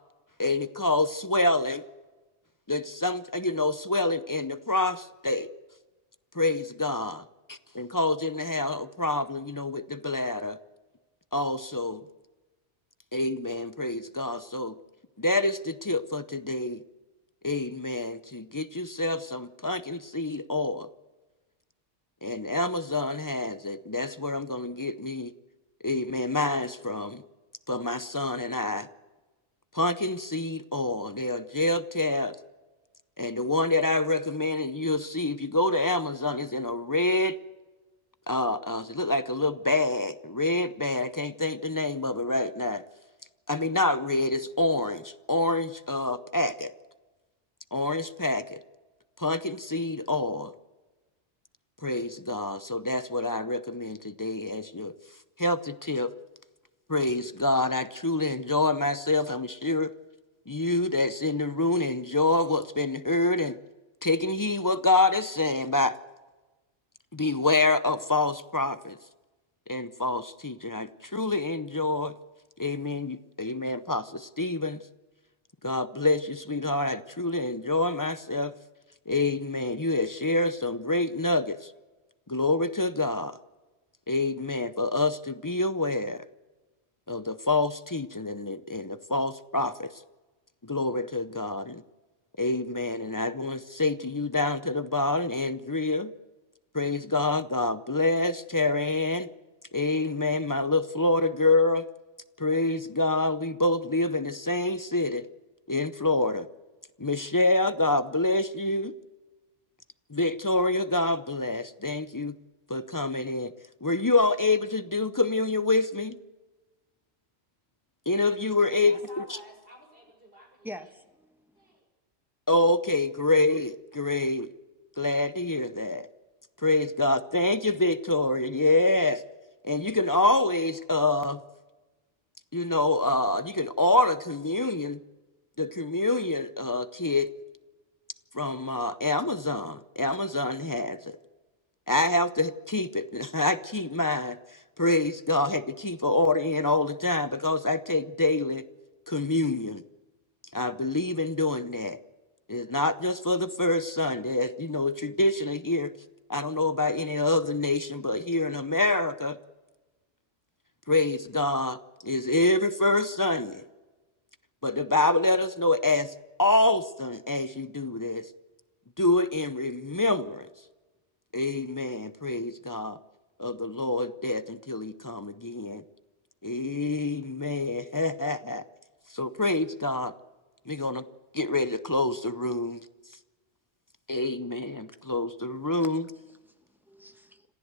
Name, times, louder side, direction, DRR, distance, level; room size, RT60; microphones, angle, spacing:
voice 1, 0.4-1.8 2.7-5.5 6.3-10.6 11.3-12.0 13.1-14.8 15.2-16.8 17.4-20.9 22.2-25.3 25.8-27.2 27.7-28.9 29.7-32.4 33.2-37.4 38.3-42.8 43.5-46.7 47.7-48.6 49.2-50.5 51.8-54.9 55.4-56.1 56.9-59.9 60.5-63.6 64.0-66.0 67.1-69.0 69.7-72.1 72.6-74.8 75.6-78.5 79.1-81.7 82.3-83.4 84.1-86.3 87.1-89.9 90.6-91.8 92.4-96.1 96.7-99.3 99.7-101.9 102.4-105.3 105.7-106.5 107.0-108.9 110.1-112.3 112.7-113.5 113.8-116.2 118.1-119.4 122.5-124.5 125.0-126.1 126.6-129.2 129.6-131.4 132.5-135.0 135.6-137.3 138.3-141.2 141.9-144.4 144.8-148.6 149.1-149.8 150.5-152.0 152.5-155.9 156.3-159.4 160.9-161.8 162.0-163.6 164.6-166.1 166.4-168.3 169.0-170.5 171.3-173.0 173.4-175.8 176.4-178.6 179.1-180.1 180.7-181.0 181.3-182.8 184.1-186.1, left 2 dB, 25° left, 13 dB, 0.5 m, -26 dB
voice 2, 118.8-120.7 121.5-121.8, right 1 dB, 55° right, 2 dB, 6.6 m, -50 dB
voice 3, 120.6-121.7 185.8-185.9 186.3-186.5 186.8-187.4, equal, ahead, 7 dB, 1.2 m, -45 dB
26.5 x 15.0 x 8.1 m, 1.2 s
omnidirectional pair, 1.2 m